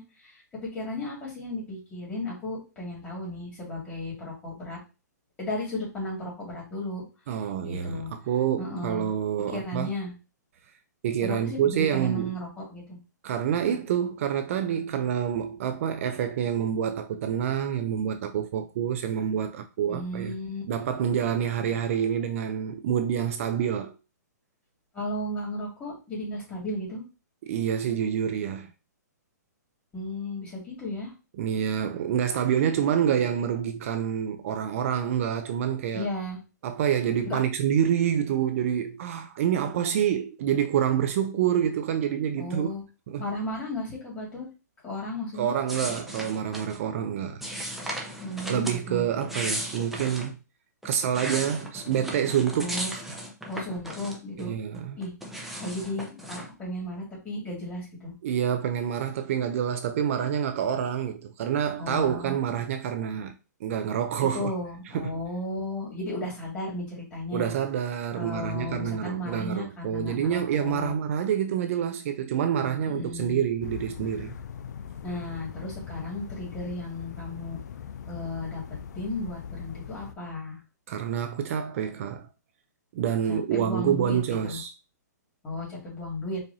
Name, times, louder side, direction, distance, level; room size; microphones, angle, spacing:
voice 1, 0.0-4.8 5.4-7.0 7.6-8.1 8.6-9.1 9.5-10.1 11.2-13.0 19.9-20.6 24.9-27.0 29.9-31.1 35.9-36.4 37.2-37.4 42.4-42.8 43.2-44.5 44.8-45.5 48.2-49.1 52.6-52.9 53.5-54.5 55.0-55.1 55.6-58.1 61.8-62.4 64.3-67.5 68.1-70.9 72.8-73.4 75.0-77.6 78.1-78.6 78.9-80.6 83.3-84.2 84.4-84.6 85.4-86.4, left 1 dB, 15° left, 2.1 m, -34 dB
voice 2, 7.3-9.9 11.0-12.3 13.2-20.3 20.7-24.0 27.4-28.7 31.4-36.1 36.6-42.7 43.1-43.2 45.4-47.5 48.5-50.4 50.8-52.8 54.4-55.0 58.2-63.3 63.6-64.5 64.9-65.1 67.3-74.3 80.9-82.3 82.9-84.7, right 9 dB, 50° right, 0.4 m, -27 dB
sound 1, 45.7-46.8 47.4-48.8 49.2-50.3 50.8-54.4 54.7-56.5, right 1 dB, ahead, 0.6 m, -36 dB
sound 2, 73.6-80.1, left 7 dB, 65° left, 0.4 m, -40 dB
4.7 x 2.6 x 2.7 m
hypercardioid pair, 140°, 10 cm